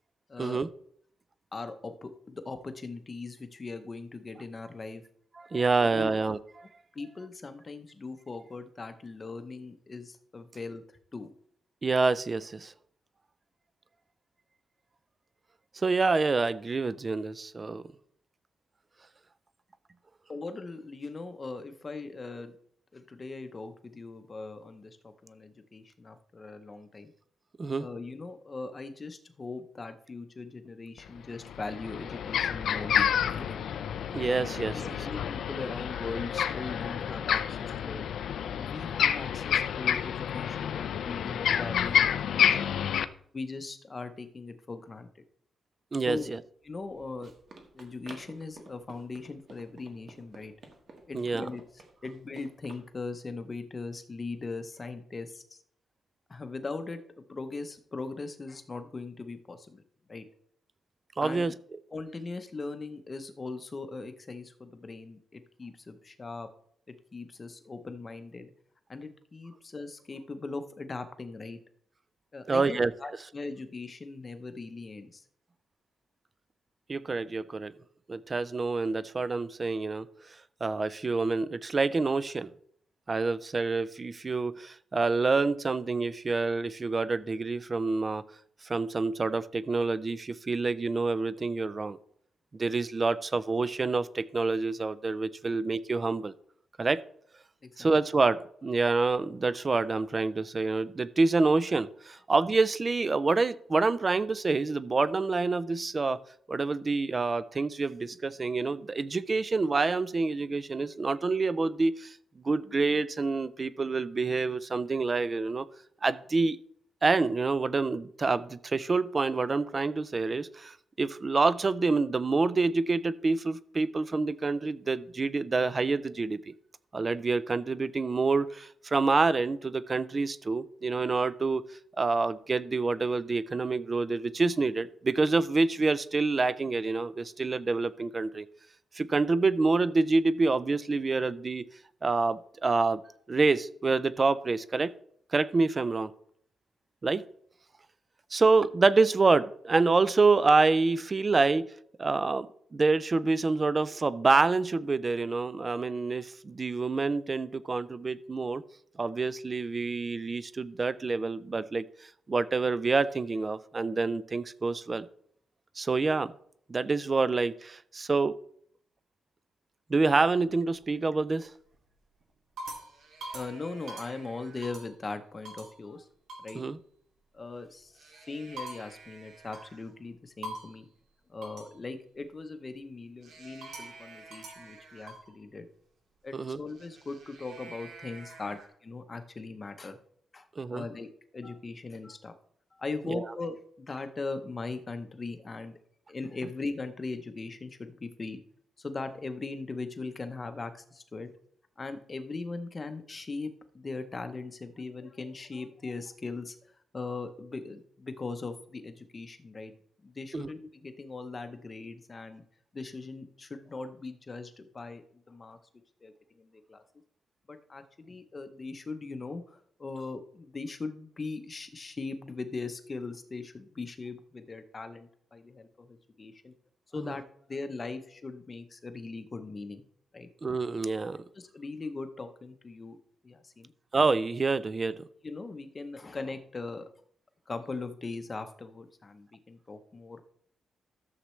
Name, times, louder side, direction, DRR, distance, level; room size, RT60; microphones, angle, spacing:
voice 1, 0.3-0.6 1.5-5.0 5.8-6.1 6.9-10.8 11.1-11.3 20.3-22.5 22.9-27.1 27.8-33.6 34.7-38.0 38.6-42.8 43.3-45.2 46.1-46.3 46.6-47.3 47.7-50.5 51.1-55.6 56.3-59.8 60.1-60.3 61.2-61.5 61.9-66.5 66.9-68.5 68.9-71.6 72.3-75.2 95.4-95.5 97.6-97.9 173.3-176.1 176.4-176.6 177.3-180.9 181.3-185.7 186.2-190.0 190.3-191.1 191.3-192.3 192.7-195.8 196.1-198.4 198.8-201.3 201.8-209.7 210.0-212.4 212.7-215.6 216.0-216.8 217.5-226.5 226.9-229.8 230.1-230.3 231.3-233.0 233.2-233.7 235.2-236.8 237.5-240.2, left 3 dB, 25° left, 8 dB, 0.7 m, -40 dB
voice 2, 5.5-6.4 11.8-12.7 15.7-17.8 27.6-27.9 34.1-34.9 45.9-46.4 51.1-51.5 61.2-61.5 72.5-72.9 76.9-77.7 78.1-80.1 80.6-82.5 83.1-88.2 88.6-92.0 92.5-96.3 96.8-97.0 97.8-106.2 106.5-115.7 116.0-116.6 117.0-126.4 126.9-131.6 132.0-138.5 138.9-141.7 142.0-143.0 143.3-144.9 145.3-146.1 147.0-147.2 148.3-151.7 152.0-158.6 159.0-165.1 165.8-166.3 166.7-168.4 169.9-171.5 176.5-176.8 186.3-186.6 190.6-190.8 193.1-193.2 210.3-210.5 227.0-227.1 230.4-231.2 233.9-235.0, right 3 dB, 25° right, 16 dB, 0.3 m, -27 dB
sound 1, 31.0-31.1 31.5-43.0, left 9 dB, 70° left, 0.4 m, -29 dB
Run, 46.7-52.9, right 3 dB, 45° right, 1.5 m, -52 dB
sound 2, 170.4-170.8 171.4-171.8 172.2-175.0 175.5-175.8 176.3-176.6 177.8-179.9 180.4-180.9 181.4-181.8 183.2-185.3 186.7-188.7, right 2 dB, 80° right, 2.1 m, -45 dB
13.0 x 7.3 x 3.1 m, 0.65 s
wide cardioid pair, 175°, 0 cm